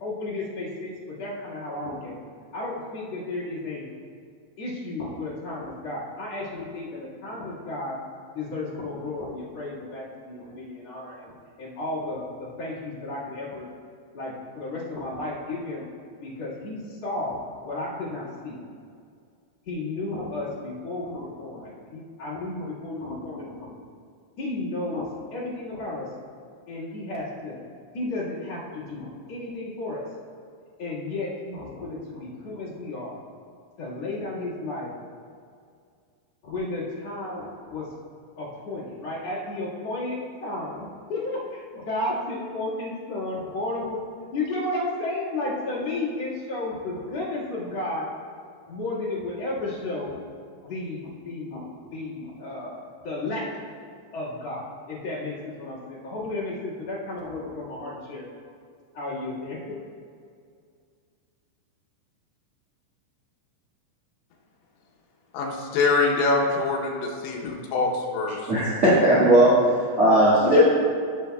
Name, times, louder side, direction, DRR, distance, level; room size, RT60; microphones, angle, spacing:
voice 1, 0.0-2.2 2.5-3.8 4.6-8.0 8.3-11.3 11.6-13.7 14.1-15.8 16.2-17.4 17.6-18.6 19.7-23.8 24.4-26.1 26.7-27.5 27.9-30.1 30.8-33.2 33.8-34.9 36.4-37.9 38.4-44.0 44.3-48.1 48.7-50.1 50.6-53.4 54.1-58.3 58.9-59.8 70.4-70.6, left 2 dB, 50° left, -9 dB, 2.1 m, -33 dB
voice 2, 65.3-68.5, left 3 dB, 80° left, -1 dB, 3.1 m, -24 dB
voice 3, 68.5-69.5 70.0-70.6, right 1 dB, 80° right, -9 dB, 1.2 m, -17 dB
15.5 x 6.1 x 2.3 m, 2.2 s
omnidirectional pair, 5.3 m